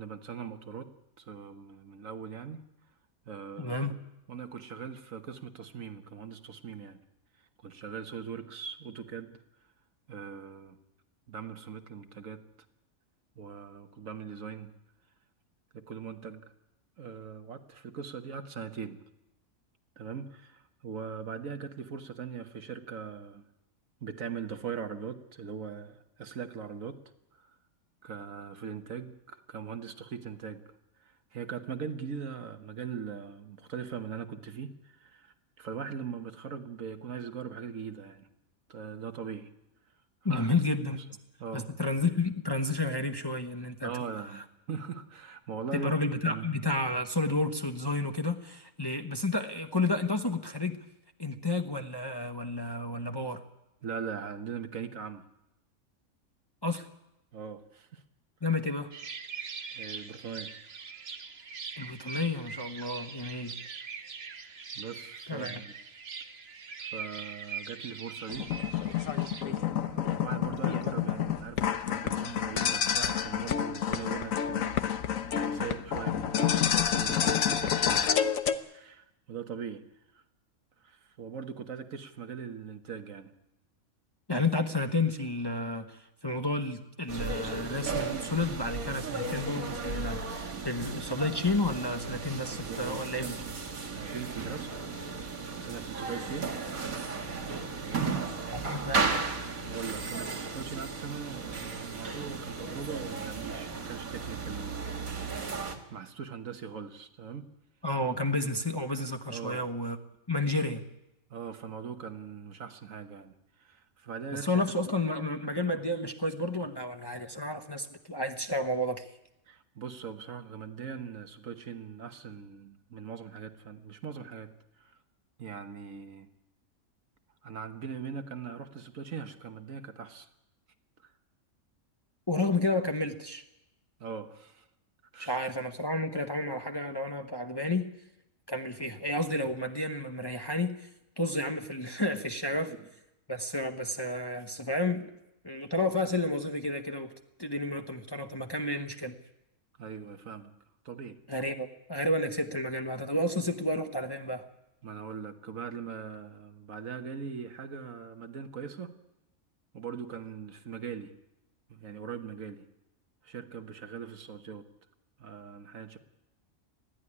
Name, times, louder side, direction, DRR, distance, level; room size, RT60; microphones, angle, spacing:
voice 1, 0.0-2.6 3.3-3.8 4.3-7.0 7.6-9.4 10.1-10.8 11.3-12.5 13.3-14.8 15.7-16.5 17.0-19.0 20.0-23.4 24.0-27.0 27.3-27.5 28.0-30.7 31.0-38.3 38.7-39.5 40.3-40.5 41.4-41.7 43.8-45.9 46.2-46.6 53.8-55.3 57.3-58.0 59.7-60.6 64.7-65.8 66.8-68.5 69.4-75.1 75.5-78.3 78.7-79.9 80.1-80.2 80.8-83.3 92.7-93.5 93.9-94.7 95.6-96.6 97.8-98.2 99.7-107.5 109.3-109.7 111.3-114.7 119.5-125.0 125.4-126.3 127.4-130.3 131.0-131.1 134.0-134.7 135.1-135.4 142.7-142.8 149.8-150.5 150.8-151.2 154.8-159.0 159.7-161.2 161.7-162.7 163.2-164.7 165.2-166.0, right 7 dB, 70° right, 8 dB, 1.6 m, -41 dB
voice 2, 3.6-4.0 40.2-41.0 41.5-43.9 44.3-44.4 45.7-50.8 51.2-53.4 56.6-56.9 58.4-58.9 61.8-63.6 65.3-65.6 84.3-93.4 98.5-99.1 107.8-110.0 110.3-110.8 114.3-119.1 132.3-133.4 135.2-137.9 138.5-140.9 141.2-142.7 143.3-145.1 145.4-147.1 147.4-149.2 151.3-154.4, left 2 dB, 20° left, 5 dB, 0.8 m, -31 dB
sound 1, 58.9-69.4, right 5 dB, 50° right, 1.3 m, -42 dB
sound 2, 68.3-78.5, left 8 dB, 75° left, 1.3 m, -29 dB
sound 3, 87.1-105.8, right 4 dB, 90° right, 2.2 m, -35 dB
20.5 x 14.0 x 9.8 m, 0.90 s
omnidirectional pair, 1.4 m